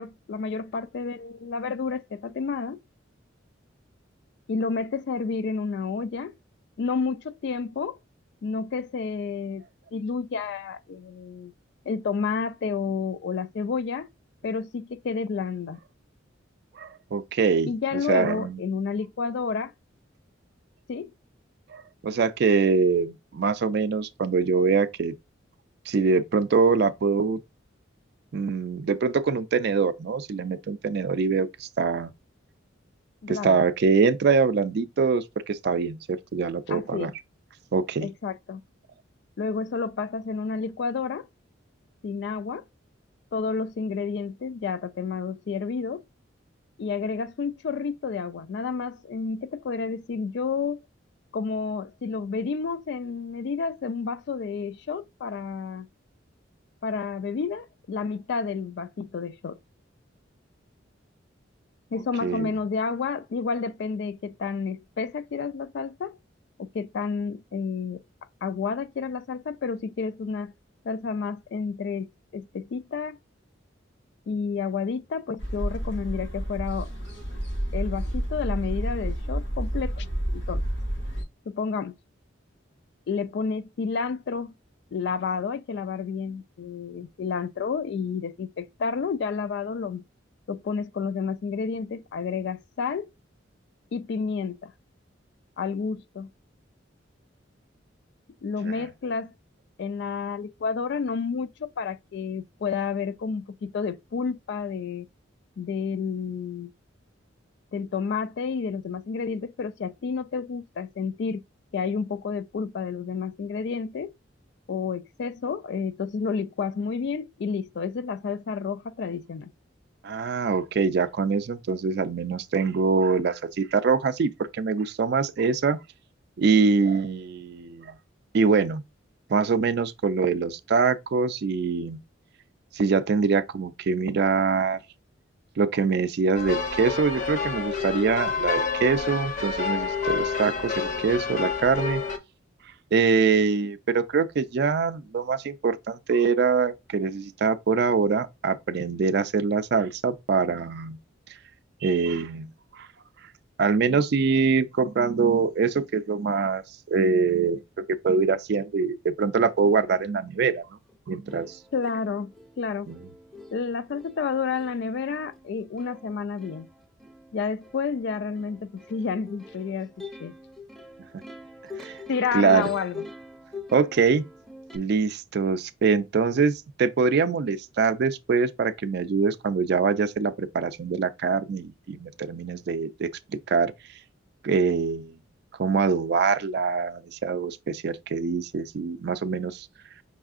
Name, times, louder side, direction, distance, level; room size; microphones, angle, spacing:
voice 1, 0.0-2.8 4.5-6.3 6.8-8.0 8.4-9.6 9.9-11.5 11.9-14.1 14.4-15.8 17.7-19.7 20.9-21.1 33.2-33.7 36.7-37.1 38.0-38.6 39.4-41.3 42.0-42.6 43.3-46.0 46.8-50.8 51.3-55.9 56.8-59.6 61.9-66.2 66.6-68.0 68.4-70.5 70.8-73.2 74.3-76.9 77.7-80.6 81.5-81.9 83.1-84.5 84.9-90.0 90.5-93.1 93.9-94.7 95.6-96.3 98.4-99.3 99.8-105.1 105.6-106.7 107.7-111.4 111.7-114.1 114.7-119.5 161.7-162.9 163.5-166.7 167.3-169.9 170.2-170.3 172.1-173.0, left 5 dB, 60° left, 0.3 m, -30 dB
voice 2, 16.8-18.6 21.7-25.1 25.9-27.4 28.3-32.1 33.3-37.1 37.7-38.1 62.2-62.6 98.6-98.9 120.0-125.8 126.4-127.9 128.3-128.8 129.3-132.0 132.7-134.8 135.6-142.0 142.9-151.0 151.8-152.9 153.6-156.6 156.9-157.6 157.9-160.6 161.1-161.6 162.9-163.0 171.1-171.2 171.8-172.0 172.3-172.7 173.7-174.2 174.7-176.5 176.8-183.1 183.5-183.7 184.4-185.1 185.6-189.7, right 5 dB, 55° right, 0.4 m, -24 dB
sound 1, 75.4-81.2, equal, 85° left, 3.0 m, -30 dB
sound 2, 136.3-142.2, left 5 dB, 40° left, 0.7 m, -28 dB
Plucked string instrument, 160.9-161.0 161.3-174.8, left 3 dB, ahead, 0.5 m, -44 dB
5.4 x 3.4 x 2.4 m
head